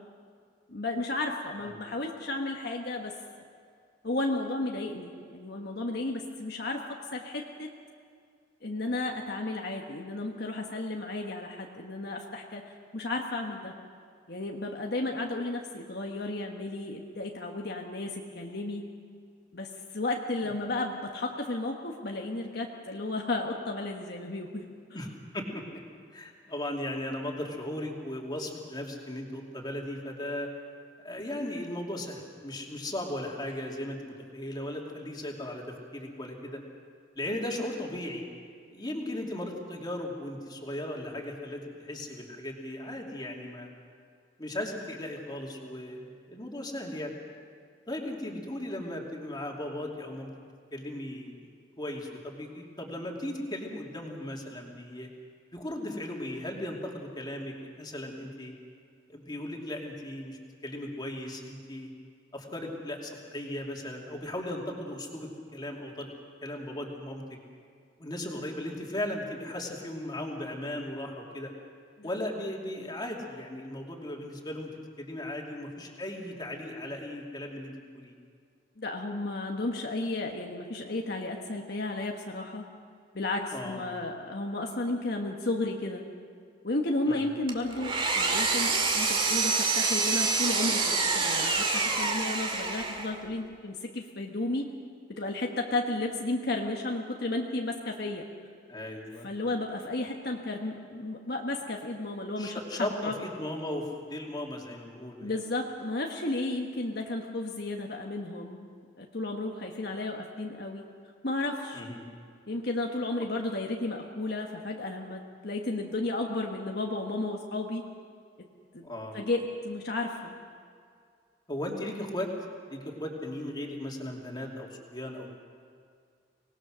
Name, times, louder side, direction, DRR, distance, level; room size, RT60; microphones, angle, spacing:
voice 1, 0.7-3.1 4.0-7.7 8.6-13.7 14.3-18.9 19.5-24.7 72.0-72.1 78.8-82.7 83.1-86.0 86.6-94.7 95.1-98.3 99.2-103.1 105.2-108.7 109.0-110.8 111.2-111.8 112.5-117.8 118.4-118.5 118.7-118.9 119.1-120.3, left 2 dB, 60° left, 1 dB, 1.4 m, -33 dB
voice 2, 25.3-25.8 26.1-30.5 31.0-36.6 37.2-38.2 38.7-43.8 44.4-47.1 47.9-50.3 50.7-51.5 51.8-55.1 55.5-58.5 59.1-61.9 62.3-66.1 66.4-67.4 68.0-71.5 72.0-74.7 75.0-78.2 83.5-83.8 87.1-87.3 98.7-99.3 102.4-105.4 111.7-112.0 118.8-119.2 121.5-122.3 122.7-125.3, left 1 dB, 25° left, 0 dB, 2.8 m, -37 dB
Engine, 87.5-93.2, right 4 dB, 30° right, 2.1 m, -27 dB
25.0 x 19.0 x 6.3 m, 2.2 s
head